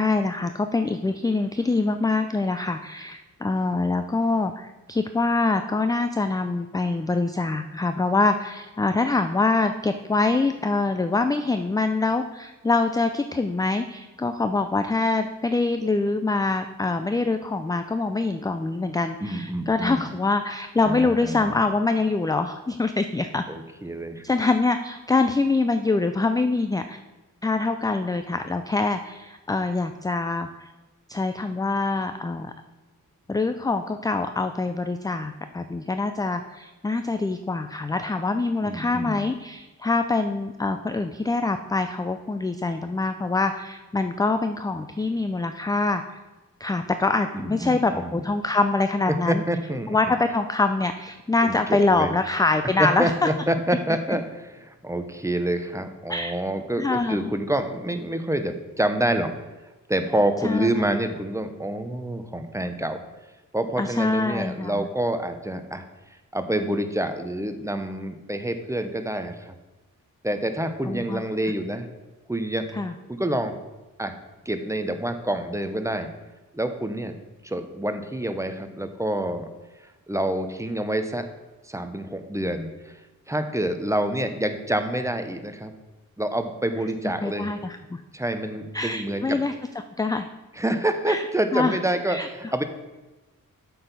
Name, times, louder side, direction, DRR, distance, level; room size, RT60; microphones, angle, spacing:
voice 1, 0.0-23.4 24.2-27.0 27.4-30.7 31.1-32.5 33.3-46.0 46.6-49.4 49.9-53.3 56.1-56.3 56.8-57.3 60.4-60.9 63.8-64.9 70.8-71.2 72.7-72.9 87.2-88.0 88.7-89.5 90.0-90.3 91.1-91.2 91.5-91.8 92.1-92.3, left 3 dB, 10° left, 8 dB, 0.3 m, -24 dB
voice 2, 19.2-20.0 20.9-21.6 23.5-24.2 38.6-39.2 47.3-48.2 49.1-50.0 51.4-51.6 51.9-52.1 52.8-59.3 59.9-63.0 63.5-65.8 66.3-69.5 70.2-71.9 72.3-72.6 73.1-73.5 74.0-74.1 74.4-76.1 76.5-77.1 77.4-79.5 80.1-81.3 81.6-83.0 83.3-85.7 86.2-87.5 88.1-89.4 90.6-92.6, right 1 dB, 10° right, 8 dB, 0.7 m, -27 dB
7.4 x 4.6 x 5.3 m, 1.2 s
wide cardioid pair, 85°, 33 cm